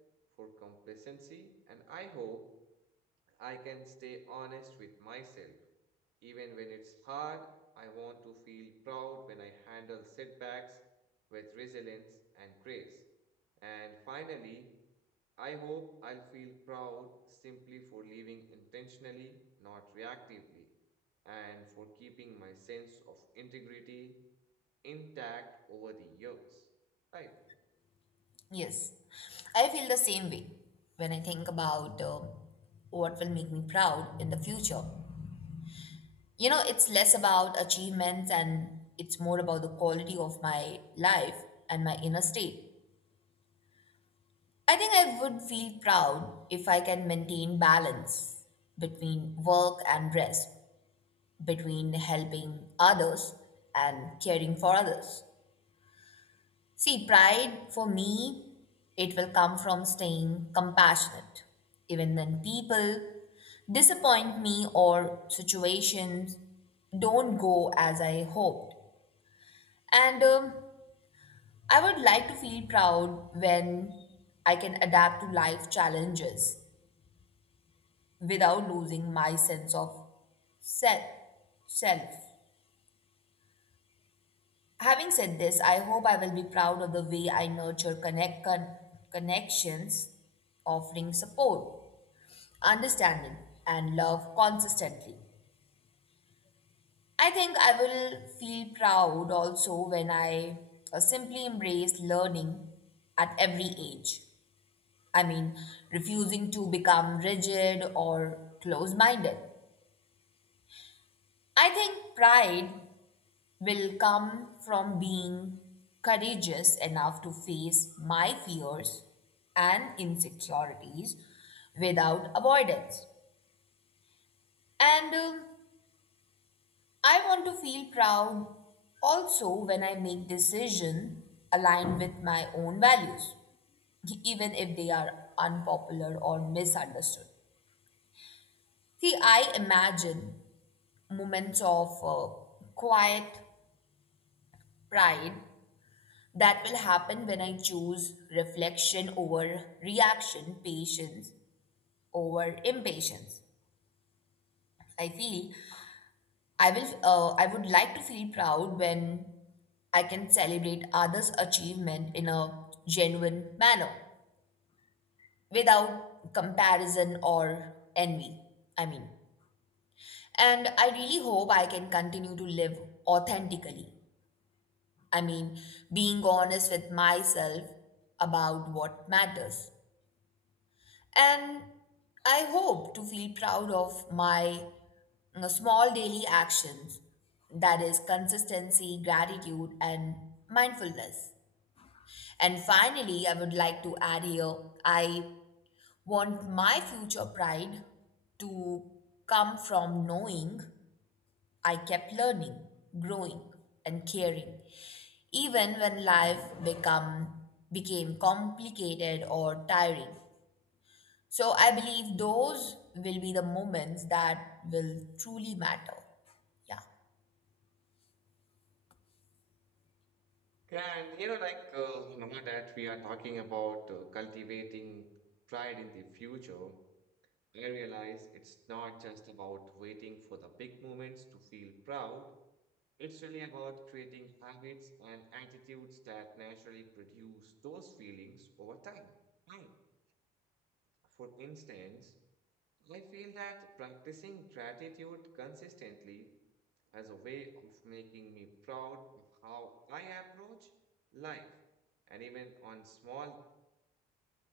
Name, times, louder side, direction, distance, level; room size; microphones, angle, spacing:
voice 1, 0.4-2.5 3.4-5.6 6.2-7.5 7.8-10.8 11.3-13.0 13.6-14.7 15.4-20.7 21.3-24.2 24.8-26.7 27.1-27.4 220.7-225.1 225.5-226.8 227.5-232.3 233.0-239.1 239.5-239.7 241.2-242.1 242.8-246.3 246.9-250.7 251.1-251.5 252.1-253.4, right 7 dB, 85° right, 2.0 m, -46 dB
voice 2, 29.1-30.4 31.0-32.3 32.9-36.0 36.4-38.7 39.0-41.4 41.7-42.5 44.7-48.2 48.8-50.4 51.4-53.3 53.7-55.2 56.8-58.4 59.0-61.2 61.9-63.1 63.4-66.4 66.9-68.6 69.9-70.6 71.7-73.9 74.4-76.5 78.2-79.9 80.7-81.1 81.7-82.1 84.8-88.7 89.1-90.1 90.7-91.7 92.6-93.4 93.7-95.1 97.2-100.6 100.9-102.6 103.2-104.2 105.1-109.4 110.7-110.9 111.6-112.7 113.6-115.6 116.0-119.0 119.6-121.1 121.4-123.0 124.8-125.5 127.0-128.5 129.0-131.2 131.5-133.3 134.0-137.2 138.2-138.4 139.0-140.3 141.1-142.3 142.8-143.3 144.9-145.4 146.3-151.2 152.1-153.3 155.0-156.0 156.6-159.3 159.9-162.6 162.9-164.0 165.5-166.1 166.3-167.7 168.0-168.3 168.8-169.1 170.0-173.8 175.1-177.7 178.2-179.6 181.1-181.6 182.2-184.7 185.3-186.9 187.5-190.2 190.5-191.1 192.1-195.3 196.1-197.8 198.4-198.8 199.3-200.7 201.6-202.6 202.9-203.4 203.8-205.1 205.3-207.3 207.7-210.1 211.3-216.0 216.7-216.8, left 6 dB, 35° left, 1.4 m, -29 dB
21.0 x 17.5 x 7.0 m
cardioid pair, 110°, 17 cm